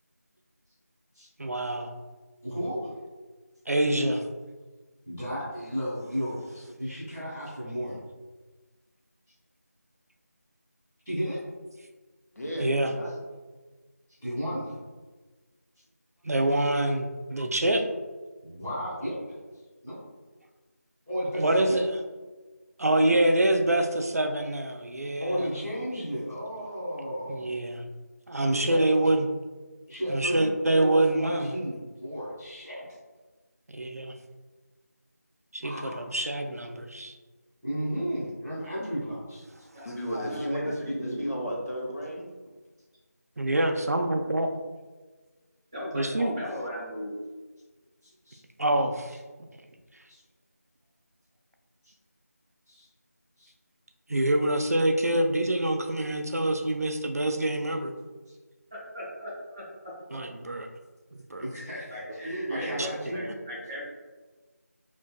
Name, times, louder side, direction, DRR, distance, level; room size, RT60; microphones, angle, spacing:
voice 1, 1.4-1.9 3.7-4.2 12.6-12.9 16.2-17.8 21.4-21.8 22.8-25.5 27.3-27.9 28.3-29.3 30.1-31.5 33.7-34.2 35.5-37.2 43.4-44.5 45.9-46.3 48.6-49.2 54.1-57.9 60.1-60.7 61.3-61.4 62.8-62.9, right 1 dB, 65° right, 4 dB, 0.4 m, -26 dB
voice 2, 2.4-2.9 5.0-8.0 11.0-11.4 14.2-14.7 18.4-19.3 19.8-20.0 21.1-21.8 25.2-27.5 28.5-28.8 29.9-30.5 30.7-32.8 35.6-36.0 37.6-39.7 48.0-48.4 50.1-50.2 51.8-51.9 52.7-52.9 53.4-53.5 58.3-58.4 61.4-63.2, equal, 5° left, -17 dB, 0.7 m, -33 dB
voice 3, 12.3-13.1 39.8-42.3, equal, 70° left, -2 dB, 0.8 m, -33 dB
voice 4, 40.1-41.2 45.7-47.2 58.7-60.2 61.9-63.8, equal, 20° right, -9 dB, 0.8 m, -37 dB
3.3 x 2.6 x 2.2 m, 1.3 s
figure-of-eight pair, 170°, 9 cm